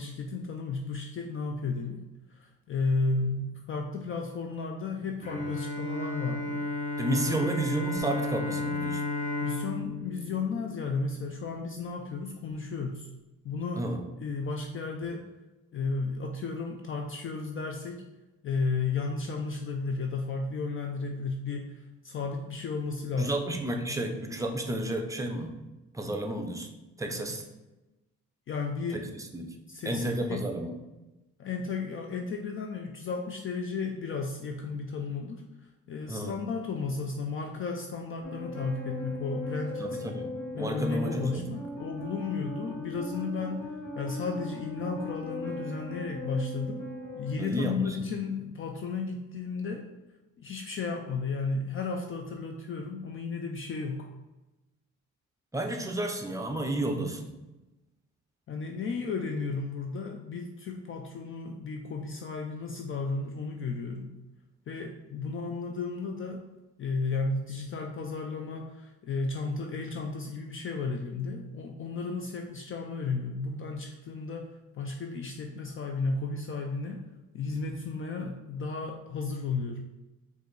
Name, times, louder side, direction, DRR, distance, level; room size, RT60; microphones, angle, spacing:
voice 1, 0.0-6.6 7.1-7.6 9.4-13.1 13.4-13.9 14.2-15.2 15.7-18.0 18.4-23.3 23.9-24.0 28.5-29.0 29.7-30.0 30.3-30.5 31.4-40.0 40.5-43.7 44.0-46.8 47.1-49.8 50.4-54.1 58.5-64.1 64.7-66.4 66.8-77.1 77.3-79.8, left 4 dB, 45° left, 3 dB, 0.4 m, -33 dB
Bowed string instrument, 5.2-11.4, left 2 dB, 25° left, 1.0 m, -33 dB
voice 2, 7.0-9.0 13.8-14.0 23.2-25.5 25.9-26.7 27.0-27.4 28.9-29.5 29.9-30.7 36.1-36.3 39.8-41.6 47.4-48.1 55.5-57.3, right 1 dB, 10° right, 3 dB, 0.6 m, -32 dB
sound 1, 38.2-47.3, left 2 dB, 80° left, 1.2 m, -39 dB
4.8 x 2.7 x 3.9 m, 1.0 s
cardioid pair, 100°, 30 cm